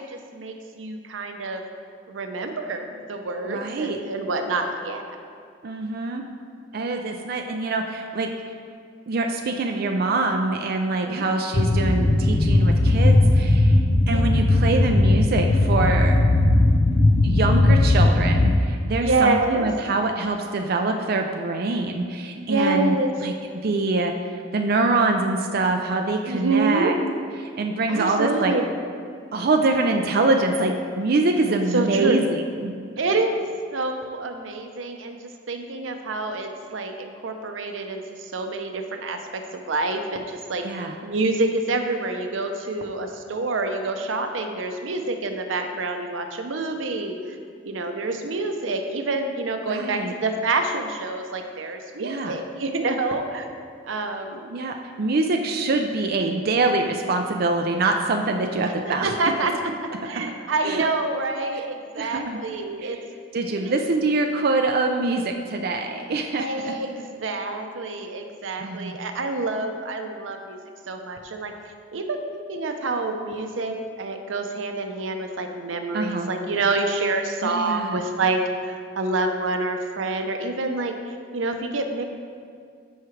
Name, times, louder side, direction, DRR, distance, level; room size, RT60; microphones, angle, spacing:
voice 1, 0.0-1.6 2.1-5.1 11.0-11.2 14.1-14.2 19.0-19.7 22.4-23.2 26.2-26.9 27.9-28.7 31.5-32.2 33.0-33.3 33.7-35.2 35.5-47.4 47.6-53.5 53.9-54.5 58.6-59.5 59.8-63.0 63.6-63.7 66.4-70.6 70.9-71.5 71.9-82.0, right 3 dB, 90° right, 5 dB, 0.7 m, -27 dB
voice 2, 3.4-4.0 5.6-6.2 6.7-8.3 9.1-16.2 17.2-23.0 23.2-23.3 23.6-26.9 27.4-28.5 29.3-32.8 40.6-41.0 49.7-50.1 52.0-52.4 54.5-59.1 60.6-60.9 62.0-62.4 62.8-63.0 63.3-66.7 68.6-68.9 75.9-76.3 77.4-78.0, right 3 dB, 55° right, 3 dB, 0.4 m, -24 dB
sound 1, 11.5-18.6, left 2 dB, 30° left, 0.5 m, -18 dB
13.5 x 4.8 x 3.2 m, 2.2 s
head